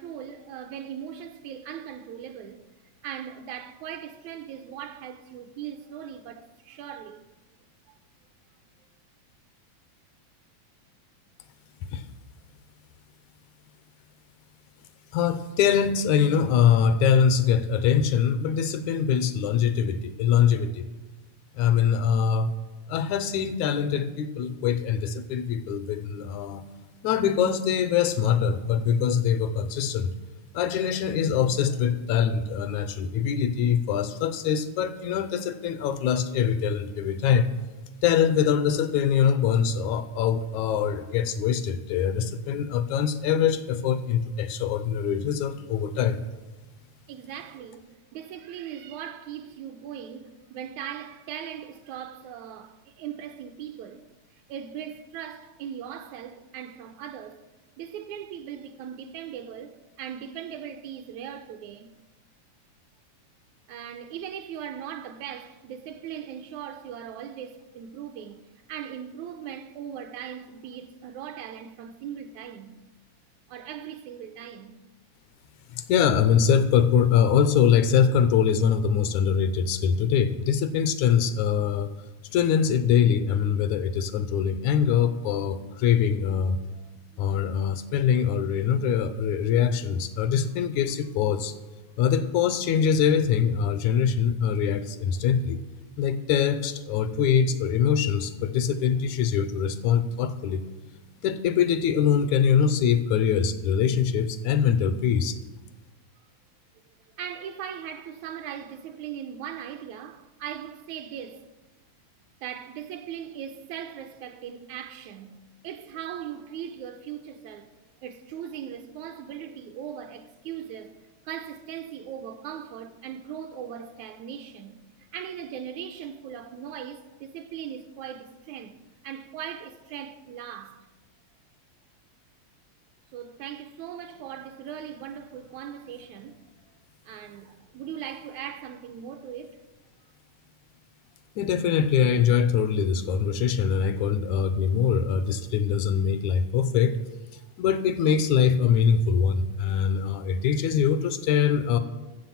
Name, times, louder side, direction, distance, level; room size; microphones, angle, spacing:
voice 1, 0.0-2.6 3.0-7.3 7.9-8.0 47.1-57.5 57.8-61.9 63.7-72.7 73.5-74.8 86.7-86.9 107.1-111.5 112.4-115.4 115.6-117.7 118.0-120.9 121.3-128.8 129.0-130.9 133.1-136.5 137.0-139.6, right 9 dB, 85° right, 1.9 m, -39 dB
voice 2, 15.1-20.9 21.5-22.5 22.9-26.7 27.0-30.1 30.5-37.5 38.0-46.2 75.7-81.9 82.3-86.6 87.2-91.6 92.0-95.6 96.0-100.7 101.2-105.4 141.4-147.0 147.6-151.8, left 7 dB, 85° left, 2.1 m, -23 dB
13.0 x 7.6 x 5.8 m
omnidirectional pair, 3.3 m